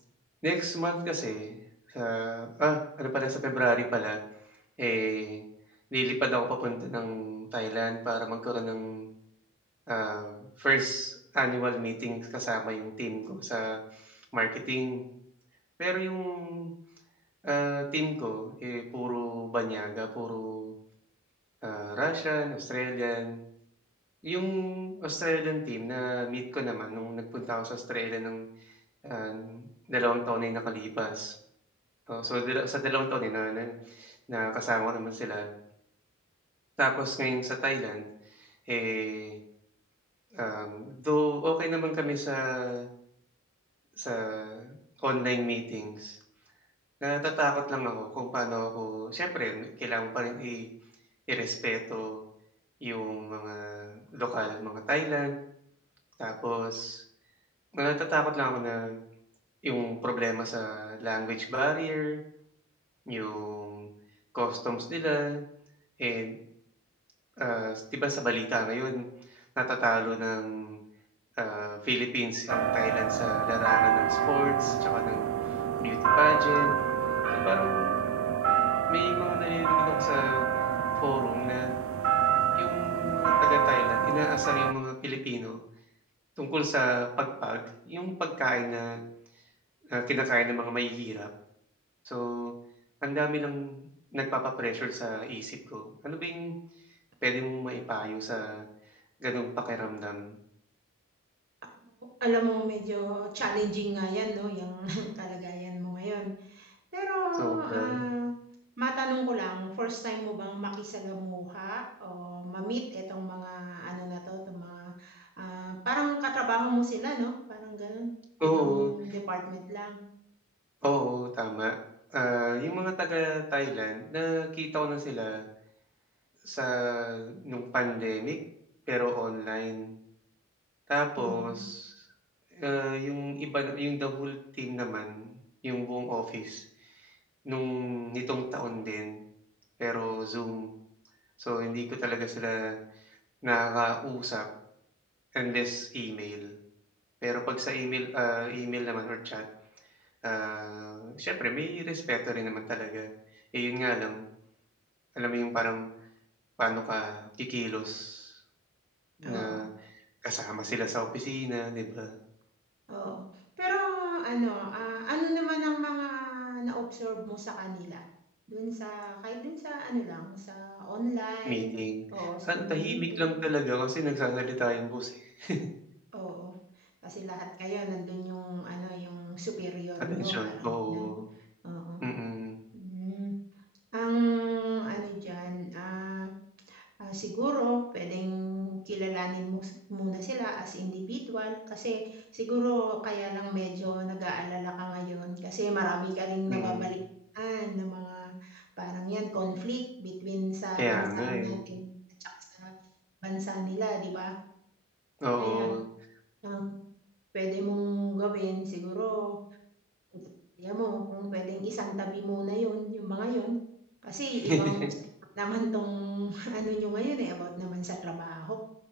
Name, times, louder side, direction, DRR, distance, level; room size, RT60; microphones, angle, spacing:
voice 1, 0.4-1.6 1.9-4.2 4.8-5.4 5.9-9.1 9.9-15.0 15.8-16.7 17.4-20.7 21.6-23.4 24.2-28.4 29.0-31.3 32.1-35.5 36.8-38.1 38.4-39.4 40.3-42.9 44.0-46.2 47.0-50.7 51.3-52.2 52.8-55.4 56.2-57.0 57.7-59.0 59.6-62.2 63.1-63.9 64.3-65.4 66.0-66.4 67.4-69.0 69.3-70.8 71.4-75.2 75.8-76.7 77.3-78.0 78.9-80.4 80.9-81.7 82.5-85.6 86.4-89.0 89.9-91.3 92.0-92.5 93.0-93.8 94.1-96.5 97.2-98.7 99.2-100.4 107.4-108.0 118.4-118.9 120.8-121.8 122.1-125.4 126.4-128.4 128.9-129.9 130.9-132.0 132.5-135.4 135.6-136.6 137.0-137.1 137.4-139.2 139.8-140.7 141.4-142.8 143.4-144.5 145.3-146.6 147.2-149.4 150.2-153.1 153.5-154.2 155.1-155.9 156.6-158.3 159.2-159.9 160.2-162.2 171.4-175.7 180.1-181.3 182.0-182.6 196.5-196.9 200.8-201.6 205.2-205.8 214.4-214.9, right 1 dB, 10° right, -2 dB, 1.7 m, -31 dB
sound 1, 72.5-84.7, right 9 dB, 75° right, 0.4 m, -26 dB
voice 2, 102.2-108.3 108.8-118.1 118.4-120.0 131.2-131.6 159.2-159.6 162.9-163.3 163.6-168.0 168.5-171.7 172.1-173.3 176.1-176.5 177.0-181.1 181.6-182.0 182.7-183.3 183.9-186.3 186.7-197.0 197.3-201.9 202.5-202.7 203.2-204.3 205.4-205.7 206.4-206.7 207.3-209.4 210.6-213.6 214.0-214.8 215.4-218.6, right 2 dB, 45° right, 3 dB, 1.3 m, -33 dB
14.5 x 6.2 x 3.6 m, 0.70 s
head